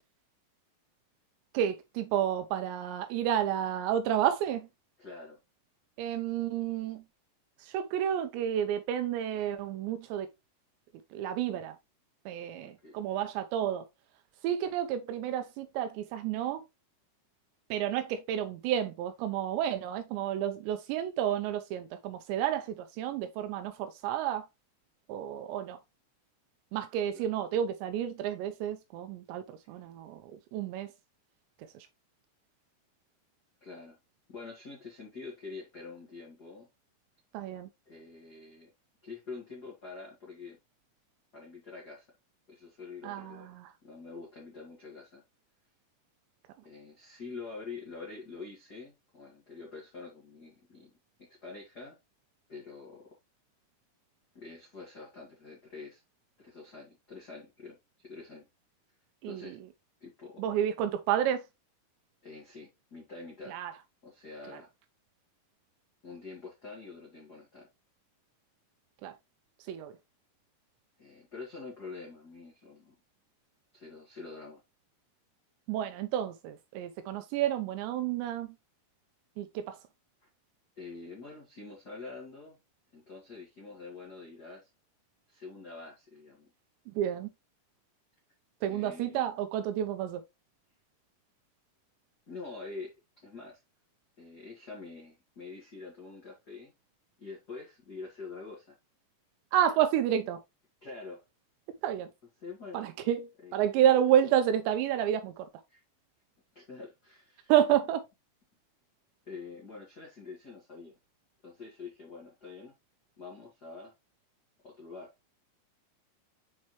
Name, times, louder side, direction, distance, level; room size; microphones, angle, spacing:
voice 1, 1.5-4.7 6.0-7.0 7.6-10.3 11.1-11.8 12.3-13.9 14.4-16.6 17.7-24.5 25.1-25.8 26.7-30.2 30.5-30.9 37.3-37.7 43.0-43.7 59.2-59.6 60.4-61.4 63.5-63.7 69.0-69.1 69.7-69.9 75.7-78.5 79.4-79.8 87.0-87.3 88.6-90.2 99.5-100.4 101.8-102.1 102.7-105.5 107.5-108.0, right 10 dB, 85° right, 2.8 m, -30 dB
voice 2, 5.0-5.4 12.6-13.0 27.1-27.3 29.7-29.8 33.6-34.0 34.3-36.7 37.8-38.7 39.0-40.6 41.3-42.1 42.5-43.6 43.8-45.2 46.6-50.9 51.2-52.0 52.5-53.1 54.3-56.0 56.4-58.4 59.2-59.6 60.0-60.6 62.2-63.6 64.0-64.7 66.0-67.7 71.0-73.0 73.7-74.6 80.8-82.6 82.9-84.7 85.3-86.5 88.6-89.3 92.3-92.9 93.2-93.6 94.2-96.7 97.2-98.8 100.8-101.2 102.4-102.9 103.4-104.1 105.7-105.8 106.5-107.5 109.2-110.9 111.4-112.7 113.2-113.9 114.6-115.1, left 4 dB, 75° left, 0.9 m, -46 dB
7.6 x 4.2 x 3.1 m
omnidirectional pair, 5.2 m